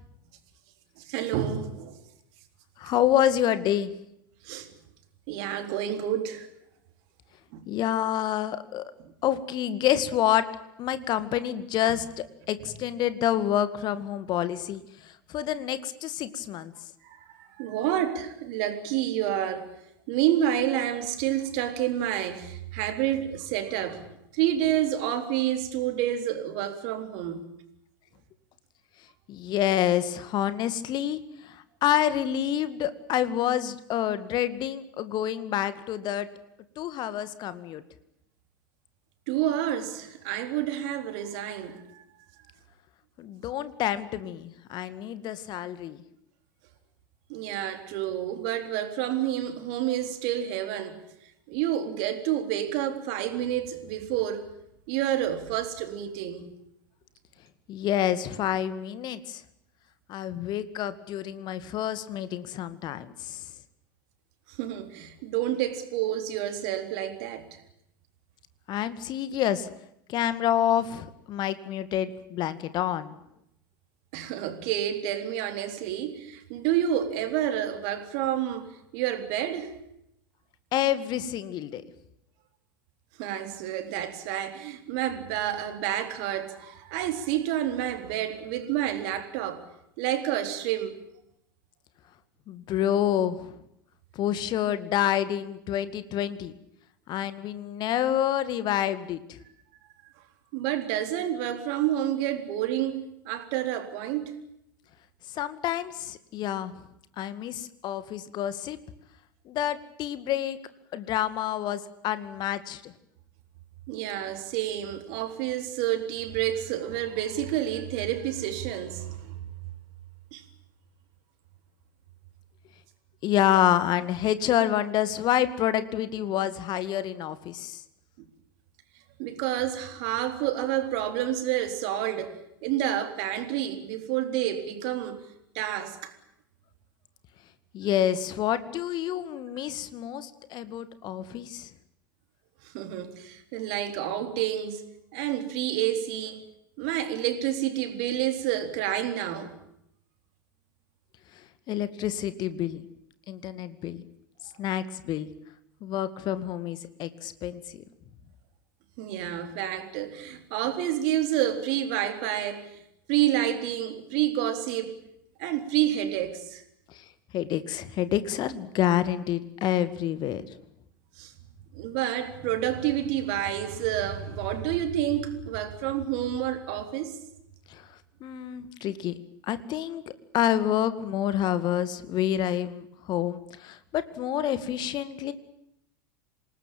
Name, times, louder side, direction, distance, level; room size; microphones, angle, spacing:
voice 1, 1.0-2.0 4.4-4.7 5.3-6.5 7.5-7.7 11.8-12.0 17.1-19.7 20.1-24.1 24.3-27.4 39.3-42.0 47.3-51.0 51.5-54.5 54.9-56.5 64.5-67.5 74.1-79.7 83.2-89.6 90.0-91.0 100.5-104.3 113.9-119.3 120.3-120.4 129.2-135.2 135.5-136.1 142.7-144.8 145.1-146.4 146.8-149.5 159.0-162.7 163.1-165.0 165.4-166.6 171.2-171.3 171.7-177.1, right 11 dB, 50° right, 3.7 m, -29 dB
voice 2, 2.8-3.9 7.7-8.8 9.2-10.5 10.8-16.7 29.3-36.3 36.8-37.8 43.2-46.0 57.7-59.4 60.1-63.4 68.7-69.7 70.1-73.2 80.7-81.8 92.5-93.6 94.2-96.5 97.1-99.4 105.3-106.7 107.2-108.8 109.5-110.6 110.9-112.9 123.2-127.8 137.7-141.7 151.7-152.8 153.3-154.0 154.6-155.3 155.8-157.8 166.9-167.0 167.3-170.5 177.7-177.9 178.2-179.2 179.5-180.0 180.3-185.3, left 11 dB, 40° left, 2.1 m, -28 dB
27.5 x 19.5 x 9.1 m
figure-of-eight pair, 80°, 11 cm